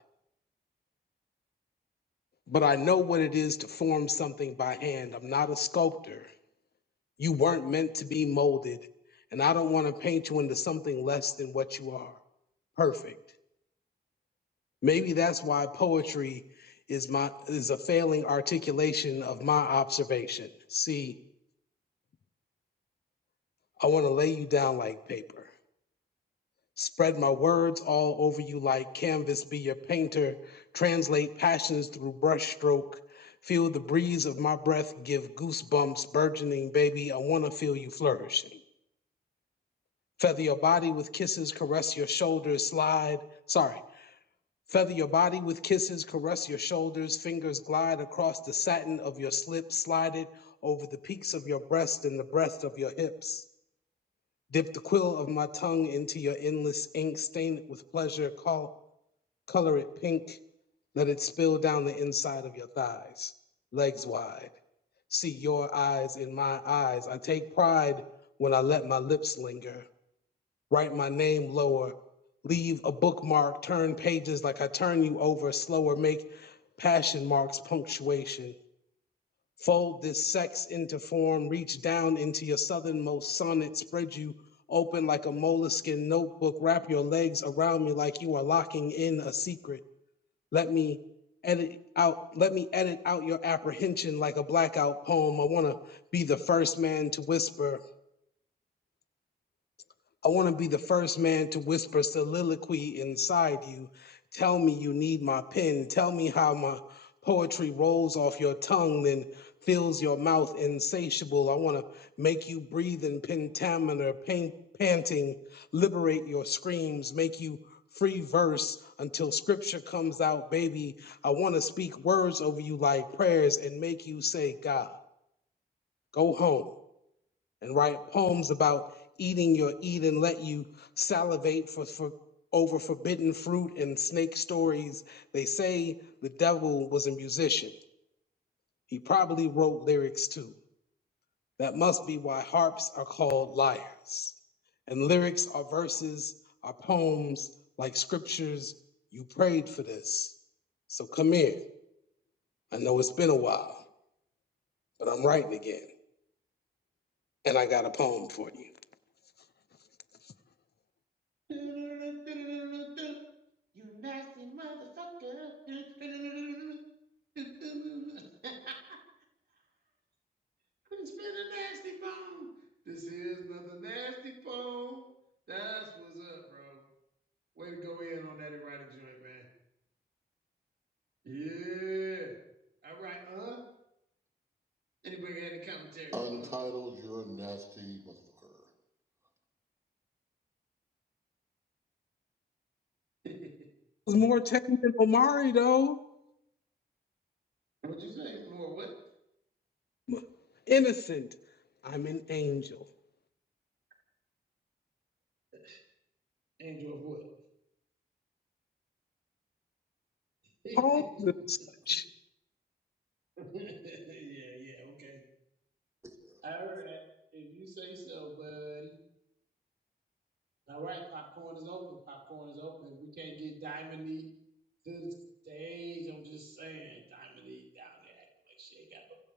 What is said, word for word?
but I know what it is to form something by hand. I'm not a sculptor. You weren't meant to be molded, and I don't want to paint you into something less than what you are. Perfect. Maybe that's why poetry is my is a failing articulation of my observation. See, I want to lay you down like paper. Spread my words all over you like canvas, be your painter, translate passions through brushstroke, feel the breeze of my breath, give goosebumps, burgeoning, baby, I want to feel you flourishing. Feather your body with kisses, caress your shoulders, slide, sorry. Feather your body with kisses, caress your shoulders, fingers glide across the satin of your slip, slide it over the peaks of your breast and the breadth of your hips. Dip the quill of my tongue into your endless ink, stain it with pleasure, call, color it pink, let it spill down the inside of your thighs, legs wide. See your eyes in my eyes. I take pride when I let my lips linger. Write my name lower, leave a bookmark, turn pages like I turn you over slower, make passion marks punctuation. Fold this sex into form, reach down into your southernmost sonnet, spread you open like a moleskin notebook, wrap your legs around me like you are locking in a secret. Let me edit out, let me edit out your apprehension like a blackout poem. I want to be the first man to whisper. I want to be the first man to whisper soliloquy inside you. Tell me you need my pen. Tell me how my poetry rolls off your tongue, then fills your mouth insatiable. I want to make you breathe in pentameter, pain, panting, liberate your screams, make you free verse until scripture comes out, baby. I want to speak words over you like prayers and make you say, God, go home and write poems about eating your eat and let you salivate for, for over forbidden fruit and snake stories. They say the devil was a musician. He probably wrote lyrics too. That must be why harps are called lyres. And lyrics are verses, are poems like scriptures. You prayed for this. So come here. I know it's been a while, but I'm writing again. And I got a poem for you. You nasty motherfucker. Couldn't spit a nasty poem. This is another nasty poem. That's what's up, bro. Way to go in on that erotic joint, man. Yeah. All right, huh? Anybody got any commentary? Untitled, You're a Nasty Motherfucker. It was more technical than Omari, though. What'd you say? More what? Innocent. I'm an angel. Angel of what? Poems and such. yeah, yeah, okay. All right, if you say so, buddy. All right, popcorn is open. Popcorn is open. We can't get Diamondy to the stage. I'm just saying, Diamondy down there acting like she ain't got no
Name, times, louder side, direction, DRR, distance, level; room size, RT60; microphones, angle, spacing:
voice 1, 2.5-6.3 7.2-8.8 9.3-12.1 12.8-13.2 14.8-16.4 16.9-21.1 23.8-25.4 26.8-32.8 33.1-38.5 40.2-43.2 43.5-44.1 44.7-50.3 50.6-53.4 54.5-57.6 57.9-58.7 59.5-60.4 60.9-63.3 63.7-64.5 65.1-68.0 68.4-69.8 70.7-71.9 72.4-78.5 79.6-84.3 84.7-89.8 90.5-91.0 91.4-97.8 100.2-114.5 114.8-117.6 118.0-125.0 126.1-126.7 127.6-128.8 129.2-132.1 132.5-135.9 136.2-137.7 138.9-140.5 141.6-144.3 144.9-146.3 146.6-147.5 147.8-148.7 149.1-150.3 150.9-151.6 152.7-153.8 155.0-155.9 157.4-158.5 194.1-196.0 200.1-200.2 200.7-201.3 201.8-202.8 210.8-211.6 211.9-212.1, left 6 dB, 75° left, 14 dB, 0.8 m, -28 dB
voice 2, 161.5-163.2 163.7-166.8 167.4-169.0 170.9-172.5 172.9-175.1 175.5-176.8 177.6-179.5 181.2-182.4 182.8-183.6 185.0-186.5 193.2-193.5 197.8-198.9 205.6-205.8 206.6-207.2 210.6-211.0 213.4-215.2 216.4-217.0 217.3-218.9 220.7-224.3 224.8-225.1 225.4-229.1, right 2 dB, 75° right, -2 dB, 5.4 m, -43 dB
voice 3, 186.1-188.7 216.0-216.4, right 1 dB, 15° right, -1 dB, 4.8 m, -41 dB
29.5 x 24.5 x 3.6 m, 0.81 s
wide cardioid pair, 90°, 17 cm